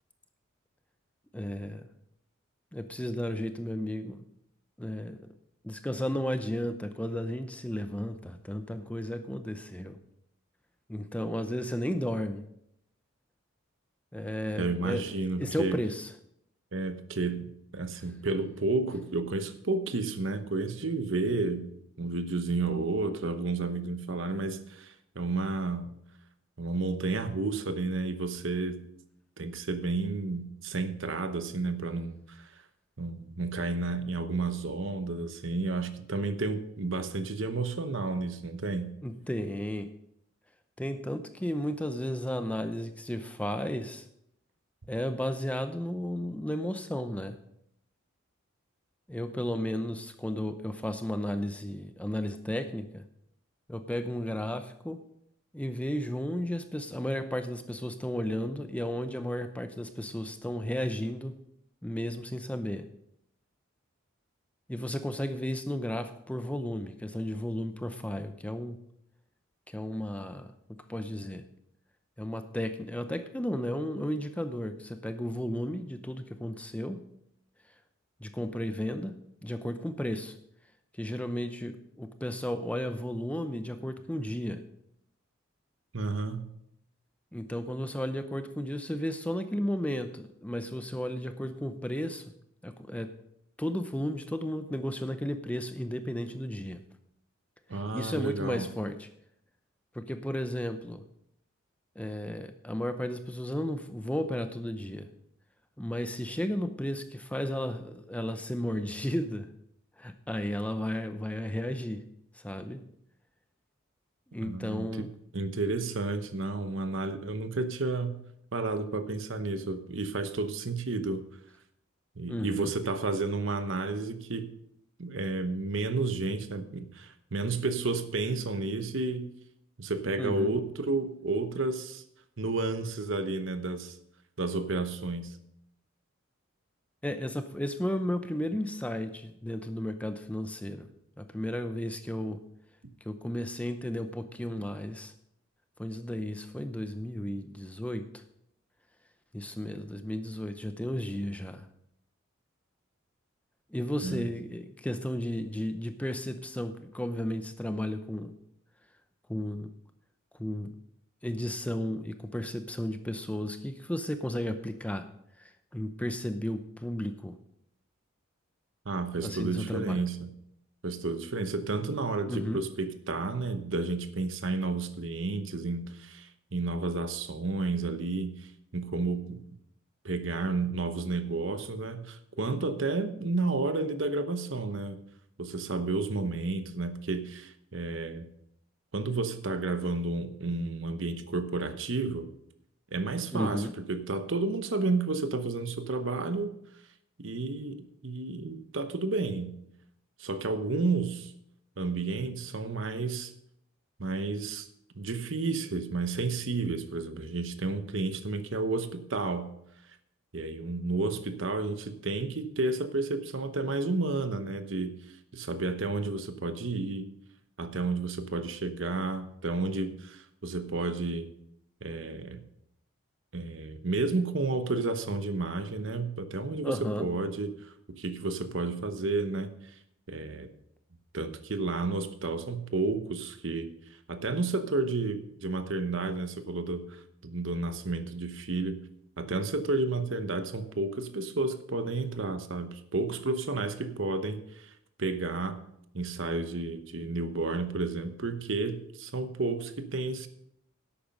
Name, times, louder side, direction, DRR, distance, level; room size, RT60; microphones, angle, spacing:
voice 1, 1.3-1.9 2.7-4.2 4.8-5.3 5.6-10.0 10.9-12.4 14.1-16.1 39.0-39.9 40.8-44.1 44.9-47.4 49.1-53.0 53.7-55.0 55.5-61.4 61.8-62.9 64.7-68.8 69.7-70.5 70.9-71.4 72.2-77.0 78.2-80.4 81.0-84.6 87.3-92.3 92.6-93.1 93.6-96.8 97.9-99.1 99.9-101.0 102.0-105.1 105.8-109.5 110.0-112.0 112.3-112.8 114.3-115.1 122.3-122.7 130.2-130.5 137.0-140.9 141.2-142.4 143.0-145.1 145.8-148.2 149.3-151.7 153.7-158.3 159.3-159.7 160.4-160.8 161.2-165.1 165.4-167.4 169.2-170.0 172.3-172.6 193.3-193.7 226.6-227.0, equal, 5° left, 8 dB, 0.6 m, -34 dB
voice 2, 14.5-15.8 16.7-25.9 26.6-28.9 29.4-32.5 33.0-38.9 85.9-86.5 97.7-98.7 114.4-114.9 115.3-118.2 118.5-121.2 122.2-124.5 125.0-129.3 129.8-132.0 132.4-134.0 134.4-135.3 154.0-154.3 168.9-170.3 170.8-178.5 178.7-179.4 180.0-185.0 185.4-188.3 188.9-192.3 192.9-196.5 197.2-199.6 200.2-201.3 201.8-203.3 204.0-204.7 204.9-209.5 210.3-215.0 215.3-217.1 217.6-221.3 221.8-222.4 223.3-229.5 230.1-230.5 231.1-233.7 234.1-238.8 239.2-244.7 245.0-245.6 245.9-250.3, right 3 dB, 65° right, 10 dB, 0.9 m, -31 dB
11.0 x 8.6 x 5.3 m, 0.75 s
head